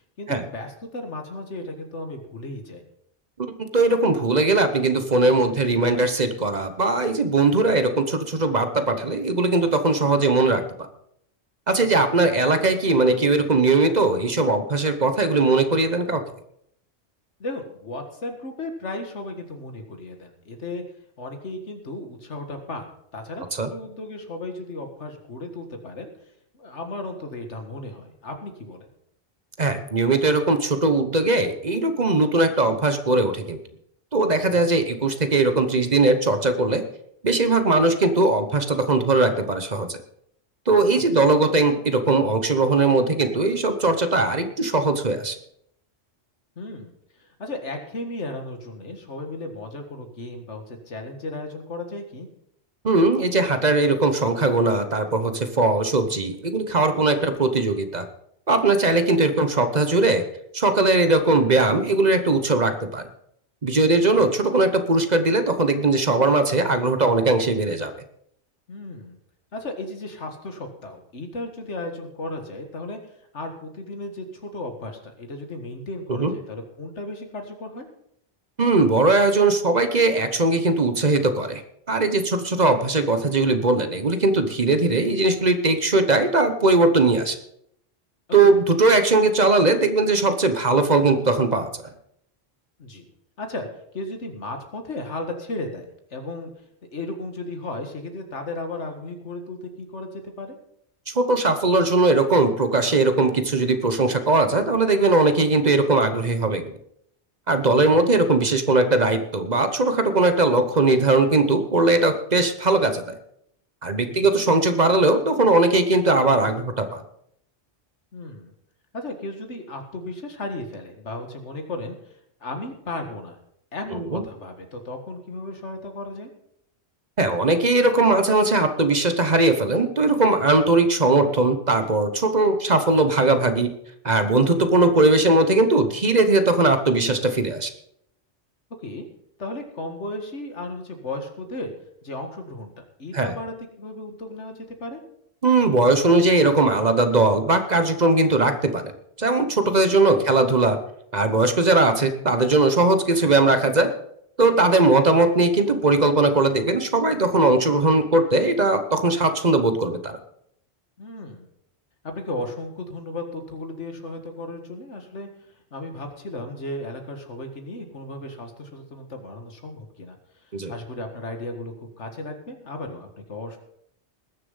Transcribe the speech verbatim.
কিন্তু হ্যাঁ? ব্যস্ততার মাঝে, মাঝে এটা কিন্তু আমি ভুলেই যাই। উম তো এরকম ভুলে গেলে আপনি কিন্তু ফোনের মধ্যে রিমাইন্ডার সেট করা বা এই যে বন্ধুরা এরকম ছোট, ছোট বার্তা পাঠালে এগুলো কিন্তু তখন সহজে মনে রাখতে পারেন। আচ্ছা, এই যে আপনার এলাকায় কি মানে কেউ এরকম নিয়মিত এইসব অভ্যাসের কথা এগুলি মনে করিয়ে দেন কাউকে? দেখুন, WhatsApp গ্রুপে প্রায়ই সবাই কিন্তু মনে করিয়ে দেন। এতে অনেকেই কিন্তু উৎসাহটা পান। তাছাড়া আচ্ছা। ছোট উদ্যোগে সবাই যদি অভ্যাস গড়ে তুলতে পারেন, আমার অন্তত এটা মনে হয়। আপনি কি বলেন? হ্যাঁ, নিয়মিত এরকম ছোট উদ্যোগে এইরকম নতুন একটা অভ্যাস গড়ে ওঠে কিন্তু। তো দেখা যায় যে একুশ থেকে এরকম ত্রিশ দিনের চর্চা করলে বেশিরভাগ মানুষ কিন্তু অভ্যাসটা তখন ধরে রাখতে পারে সহজে। তো এই যে দলগত এং এরকম অংশগ্রহণের মধ্যে কিন্তু এইসব চর্চাটা আরেকটু সহজ হয়ে আসে। হুম। আচ্ছা, একঘেয়েমি এড়ানোর জন্যে সবাই মিলে মজার কোনো গেম বা হচ্ছে চ্যালেঞ্জের আয়োজন করা যায় কি? হুম, এই যে হাঁটার এরকম সংখ্যা গোনা, তারপর হচ্ছে ফল, সবজি এগুলি খাওয়ার কোনো একটা প্রতিযোগিতা। বা আপনার চাইলে কিন্তু এরকম সপ্তাহ জুড়ে সকালের এরকম ব্যায়াম এগুলোর একটা উৎসব রাখতে পারেন। বিজয়ীদের জন্য ছোট কোনো একটা পুরস্কার দিলে তখন দেখবেন যে সবার মাঝে আগ্রহটা অনেকাংশেই বেড়ে যাবে। হুম। আচ্ছা, এই যে, যে স্বাস্থ্য সপ্তাহ, এইটার যদি আয়োজন করা যায় তাহলে আর প্রতিদিনের যে ছোট অভ্যাসটা, এটা যদি মেইনটেইন হু, করা হু। যায় তাহলে কোনটা বেশি কার্যকর হয়? হুম, বড় আয়োজন সবাইকে একসঙ্গে কিন্তু উৎসাহিত করে। আর এই যে ছোট, ছোট অভ্যাসের কথা যেগুলি বললেন, এগুলি কিন্তু ধীরে, ধীরে এই জিনিসগুলি টেকসইটা এটা পরিবর্তন নিয়ে আসে। তো ওকে। দুটো একসঙ্গে চালালে দেখবেন যে সবচেয়ে ভালো ফল কিন্তু তখন পাওয়া যায়। জি। আচ্ছা, কেউ যদি মাঝপথে হালটা ছেড়ে দেয় এবং এরকম যদি হয় সেক্ষেত্রে তাদের আবার আগ্রহী করে তুলতে কি করা যেতে পারে? ছোট সাফল্যের জন্য এরকম প্রকাশ্যে এরকম কিছু যদি প্রশংসা করা যায়, তাহলে দেখবেন অনেকেই কিন্তু এরকম আগ্রহী হবে। আর দলের মধ্যে এরকম বিশেষ কোনো একটা দায়িত্ব বা ছোটখাটো কোনো একটা লক্ষ্য নির্ধারণ কিন্তু করলে এটা বেশ ভালো কাজে দেয়। আর ব্যক্তিগত সংযোগ বাড়ালেও তখন অনেকেই কিন্তু আবার আগ্রহটা পান। হুম। আচ্ছা, কেউ যদি আত্মবিশ্বাস হারিয়ে ফেলে বা হচ্ছে মনে করেন আমি পারবো না, এমন হুম। কথা ভাবে, তো তখন কিভাবে সহায়তা করা যায়? হ্যাঁ, অনেকেই এরকম মাঝে, মাঝে আত্মবিশ্বাসটা হারিয়ে ফেলেন। তো এরকম আন্তরিক সমর্থন, তারপর ছোট সাফল্য ভাগাভাগি আর বন্ধুত্বপূর্ণ পরিবেশের মধ্যে কিন্তু ধীরে, ধীরে তখন আত্মবিশ্বাসটা ফিরে আসে। ওকে। তাহলে কম বয়সী আর হচ্ছে বয়স্কদের যে অংশগ্রহণটা, এটা হ্যাঁ। বাড়াতে কিভাবে উদ্যোগ নেওয়া যেতে পারে? হুম, বয়স অনুযায়ী এরকম আলাদা দল বা কার্যক্রম কিন্তু রাখতে পারেন। যেমন ছোটদের জন্য খেলাধুলা আর বয়স্ক যারা আছে তাদের জন্য সহজ কিছু ব্যায়াম রাখা যায়। তো তাদের মতামত নিয়ে কিন্তু পরিকল্পনা করলে দেখবেন সবাই তখন অংশগ্রহণ করতে এটা তখন স্বাচ্ছন্দ্য বোধ করবে তারা। হুম। আপনাকে অসংখ্য ধন্যবাদ তথ্যগুলো দিয়ে সহায়তা করার জন্য। আসলে আমি ভাবছিলাম যে এলাকার সবাইকে নিয়ে কোনোভাবে স্বাস্থ্য সচেতনতা বাড়ানো সম্ভব কিনা। জি। আশা করি আপনার আইডিয়াগুলো খুব কাজে লাগবে। আবারও আপনাকে অস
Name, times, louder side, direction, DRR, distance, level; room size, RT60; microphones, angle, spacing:
voice 1, 0.2-2.8 11.9-12.1 17.4-20.8 21.2-26.1 26.5-28.8 34.5-34.7 46.6-46.9 47.2-52.3 64.1-64.3 68.7-69.2 69.5-73.0 73.3-77.9 88.4-88.5 92.8-93.1 93.4-93.7 93.9-96.5 96.9-100.6 107.9-108.2 114.1-114.3 118.1-118.5 118.9-123.4 123.7-126.3 138.8-139.1 139.4-141.7 142.0-145.0 150.1-150.2 161.0-161.5 162.0-165.3 165.7-170.2 170.7-173.6, left 2 dB, 80° left, 5 dB, 2.1 m, -35 dB
voice 2, 3.7-10.6 11.7-16.2 23.5-23.7 29.6-33.6 34.1-36.8 37.2-40.0 40.7-45.3 52.8-58.0 58.5-60.2 60.5-63.0 63.6-67.9 76.1-76.3 78.6-81.6 81.9-87.4 88.3-91.9 101.1-106.6 107.5-113.2 113.8-117.0 123.9-124.2 127.2-133.7 134.0-137.7 143.1-143.3 145.4-148.9 149.2-150.8 151.1-153.9 154.4-160.2 170.5-170.7, right 2 dB, 40° right, 9 dB, 1.1 m, -19 dB
20.0 x 6.9 x 5.5 m, 0.72 s
omnidirectional pair, 1.2 m